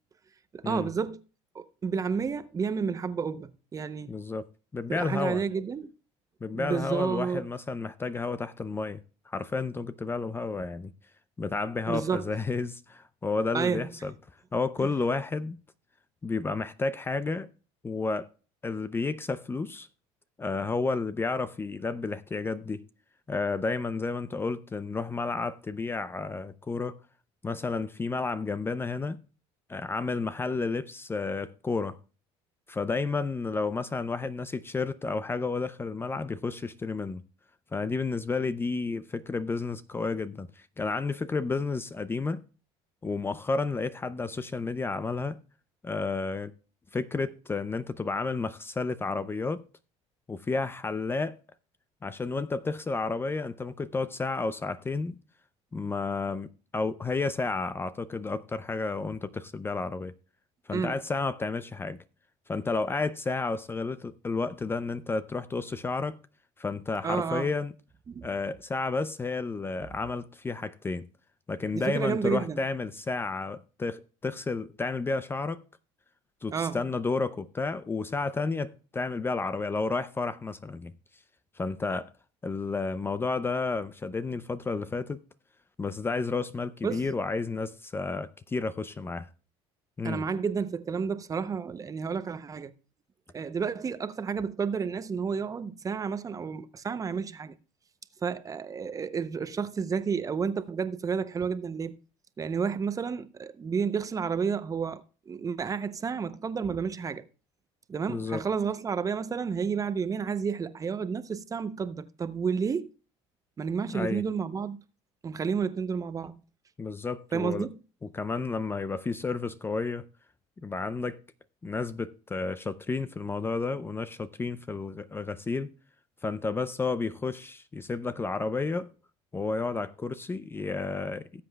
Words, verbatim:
آه إمم. بالضبط، بالعامية بيعمل من الحبّة قُبّة، يعني بالضبط، بتبيع بتبقى حاجة الهوا، عادية جدًا بتبيع الهوا لواحد بالضبط. مثلًا محتاج هوا تحت المَيّة، حرفيًا أنت ممكن تبيع له هوا يعني، بتعبّي هوا في بالضبط. أزايز وهو ده اللي أيوه. بيحصل، هو كل واحد بيبقى محتاج حاجة واللي بيكسب فلوس آآ هو اللي بيعرف يلبّي الاحتياجات دي، آآ دايمًا زي ما أنت قُلت نروح ملعب تبيع كورة، مثلًا في ملعب جنبنا هنا آآ عامل محل لبس كورة، فدايمًا لو مثلًا واحد ناسي تيشيرت أو حاجة وهو داخل الملعب يخش يشتري منه، فدي بالنسبة لي دي فكرة business قوية جدًا، كان عندي فكرة business قديمة ومؤخرًا لقيت حد على السوشيال ميديا عملها آآ فكرة إن أنت تبقى عامل مغسلة عربيات وفيها حلاق عشان وأنت بتغسل العربية أنت ممكن تقعد ساعة أو ساعتين ما أو هي ساعة أعتقد أكتر حاجة وأنت بتغسل بيها العربية، فأنت قاعد إمم. ساعة ما بتعملش حاجة، فأنت لو قاعد ساعة واستغليت الوقت ده إن أنت تروح تقص شعرك، فأنت آه، آه. حرفيًا آآ ساعة بس هي اللي عملت فيها حاجتين، لكن دي فكرة دايمًا جامدة تروح جدًا. تعمل ساعة تغ تغسل تعمل بيها شعرك آه. وتستنى دورك وبتاع، وساعة تانية تعمل بيها العربية لو رايح فرح مثلًا يعني، فأنت الموضوع ده شددني الفترة اللي فاتت، بس ده عايز رأس مال كبير بُص وعايز ناس كتير أخش معاها. أنا معاك إمم. جدًا في الكلام ده بصراحة، لإني هاقول لك على حاجة، آآ دلوقتي أكتر حاجة بتقدّر الناس إن هو يقعد ساعة مثلًا أو ساعة ما يعملش حاجة، ف آآ ال الشخص الذكي أو أنت بجد فكرتك حلوة جدًا ليه؟ لإن واحد مثلًا بي بيغسل عربية هو م قاعد ساعة متقدّر ما بيعملش حاجة، تمام، بالضبط. هيخلّص غسل العربية مثلًا هييجي بعد يومين عايز يحلق، هيقعد نفس الساعة متقدّر، طب وليه ما نجمعش الاتنين دول أيوه. مع بعض ونخلّيهم الاتنين دول مع بعض، بالضبط، فاهم و قصدي؟ وكمان لمّا يبقى في service قوية، يبقى عندك ناس بت شاطرين في الموضوع ده وناس شاطرين في الغ الغسيل، فأنت بس هو بيخش يسيب لك العربية وهو يقعد على الكرسي ي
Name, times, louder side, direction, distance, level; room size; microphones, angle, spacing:
voice 1, 0.5-1.2 1.5-4.1 4.9-5.9 6.5-7.5 11.9-12.3 13.5-13.9 14.8-14.9 60.7-61.0 67.0-67.5 68.1-68.3 71.7-72.6 76.5-76.8 86.8-87.1 90.0-92.7 93.3-97.5 98.2-102.0 102.4-107.2 107.9-112.9 113.6-114.8 115.2-116.4 117.3-117.7, right 6 dB, 25° right, 0.6 m, -31 dB
voice 2, 4.1-4.5 4.7-5.4 6.4-9.0 9.3-10.9 11.4-14.1 14.5-15.6 16.2-17.5 17.8-18.3 18.6-19.9 20.4-22.9 23.3-27.0 27.4-29.2 29.7-32.0 32.7-37.2 37.7-42.4 43.0-45.4 45.8-46.5 46.9-49.6 50.3-51.4 52.0-55.2 55.7-60.1 60.7-62.0 62.5-66.2 66.6-67.7 68.2-71.1 71.5-75.6 76.4-80.9 81.6-82.1 82.4-85.2 85.8-89.3 90.0-90.2 108.1-108.4 113.9-114.2 116.8-117.7 118.1-120.0 120.6-121.2 121.6-125.7 126.2-128.9 129.3-131.4, left 4 dB, 20° left, 0.5 m, -31 dB
18.5 x 7.6 x 2.2 m
supercardioid pair, 105°, 13 cm